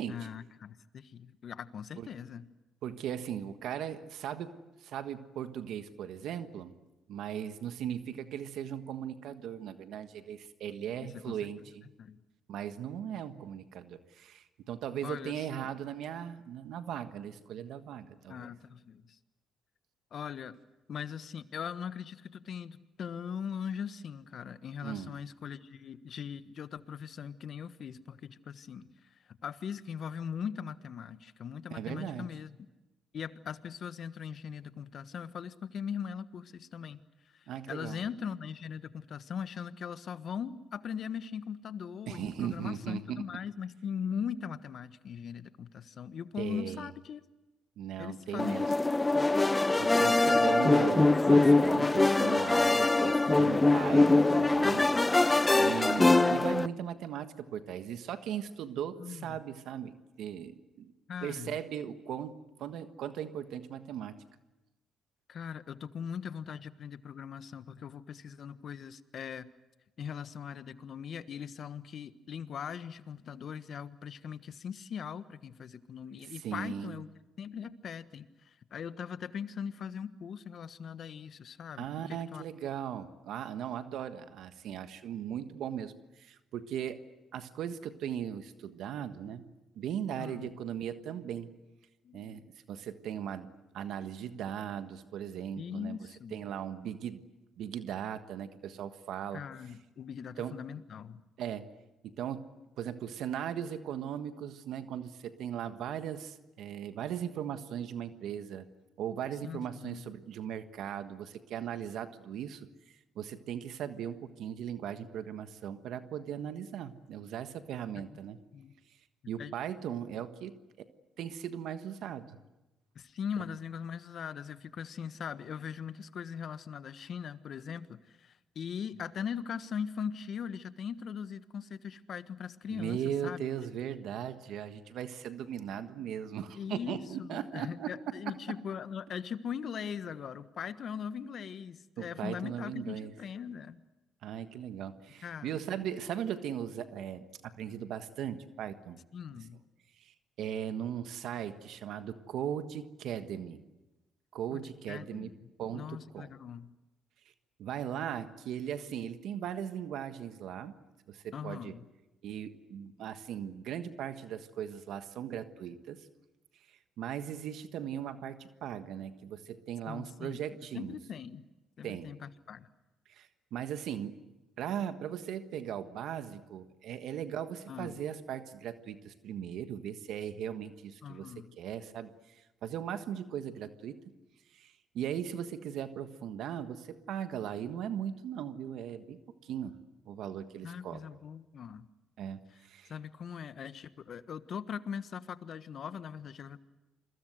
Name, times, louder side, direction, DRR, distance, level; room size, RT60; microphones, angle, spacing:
voice 1, 0.1-2.5 11.0-11.3 12.0-12.2 15.0-15.7 18.3-19.2 20.1-20.6 20.9-28.9 29.4-32.6 33.1-37.0 37.3-47.2 48.0-48.6 53.3-53.6 59.0-59.4 61.1-61.6 65.3-69.5 70.0-77.1 77.4-82.4 90.2-90.6 92.0-92.4 94.2-94.4 95.5-96.4 99.3-101.2 109.4-110.0 118.1-118.2 118.5-118.7 119.4-119.5 122.9-133.4 136.5-143.8 145.2-145.7 149.1-149.6 154.5-156.7 161.3-161.9 169.9-170.4 170.7-171.4 171.8-172.7 177.7-178.0 181.0-181.5 190.6-191.9 192.9-196.6, left 7 dB, 60° left, 13 dB, 1.3 m, -40 dB
voice 2, 2.8-4.5 4.8-6.7 7.1-11.9 12.5-18.5 24.8-25.1 31.7-32.3 37.5-38.0 42.1-43.2 46.4-46.9 47.8-48.7 49.4-60.9 61.2-64.2 76.2-77.0 81.8-87.0 87.3-91.5 92.1-93.5 93.7-96.0 96.3-97.2 97.6-99.4 100.4-100.5 101.4-101.7 102.0-108.7 109.0-112.7 113.1-118.4 119.3-120.9 121.2-122.4 132.7-137.9 138.2-138.3 142.0-143.1 144.2-149.0 149.3-149.4 150.0-153.6 154.3-155.3 155.6-156.3 157.6-160.7 161.1-161.7 162.2-166.1 167.0-171.0 171.8-172.1 173.1-174.2 174.6-184.0 184.5-189.7 190.0-191.0 192.2-192.9, right 9 dB, 75° right, 10 dB, 1.5 m, -38 dB
sound 1, 48.4-56.7, left 2 dB, 20° left, 0.9 m, -23 dB
29.0 x 22.5 x 8.0 m, 1.0 s
supercardioid pair, 65°, 0 cm